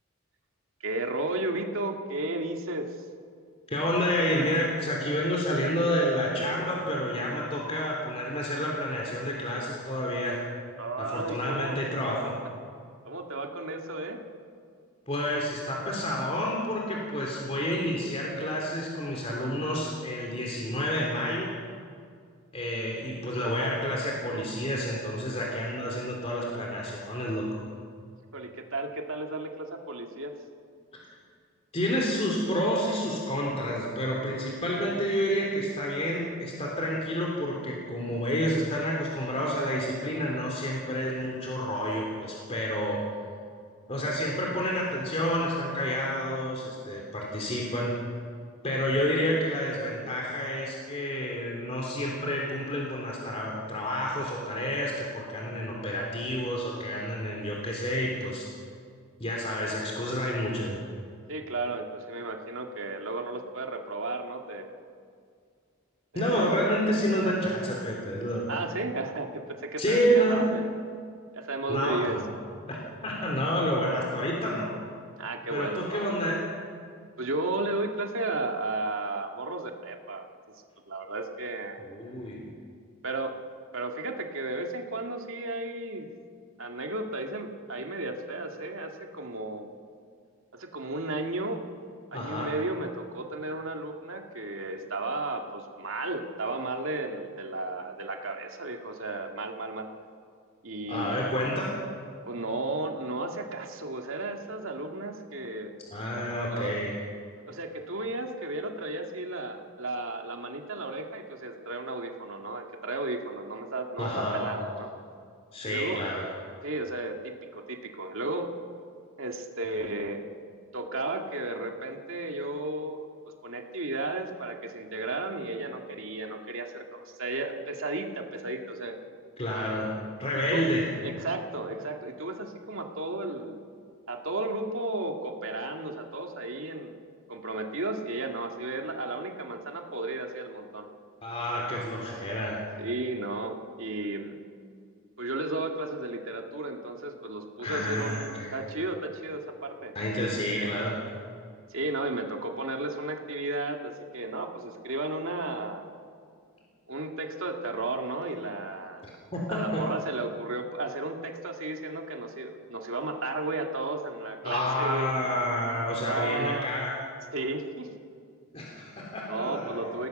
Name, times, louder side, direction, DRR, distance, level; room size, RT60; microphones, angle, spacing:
voice 1, 0.8-2.9 10.8-11.8 12.2-12.3 13.0-14.2 28.3-30.3 61.3-64.7 66.1-66.8 67.1-67.3 68.5-70.7 71.3-72.2 75.2-76.1 77.2-80.3 80.9-81.8 83.0-83.4 83.7-86.1 86.6-89.7 90.5-91.6 92.1-99.9 100.6-101.2 102.2-105.7 106.5-106.8 107.5-114.9 115.7-116.0 116.6-118.5 119.2-120.2 120.7-123.1 123.4-129.0 130.3-130.7 131.0-133.6 134.1-136.9 137.3-140.9 142.8-144.4 145.2-150.3 150.5-150.7 151.7-155.9 156.9-159.2 159.5-165.1 166.0-166.7 167.3-167.9 169.3-170.1, right 2 dB, 65° right, 3 dB, 2.2 m, -34 dB
voice 2, 3.7-10.4 11.0-12.3 15.1-21.5 22.5-27.5 30.9-31.1 31.7-43.0 43.9-48.0 48.6-58.5 59.2-60.8 66.1-68.4 69.8-70.5 71.7-72.2 72.7-72.8 73.0-74.7 75.5-76.4 81.8-82.5 92.1-92.5 100.9-101.7 105.9-107.0 114.0-114.7 115.5-116.2 129.4-130.9 141.2-142.6 147.6-148.5 149.9-151.0 159.3-159.8 164.4-166.9 168.5-169.9, equal, 25° left, -2 dB, 3.2 m, -29 dB
29.0 x 18.5 x 6.7 m, 2.2 s
head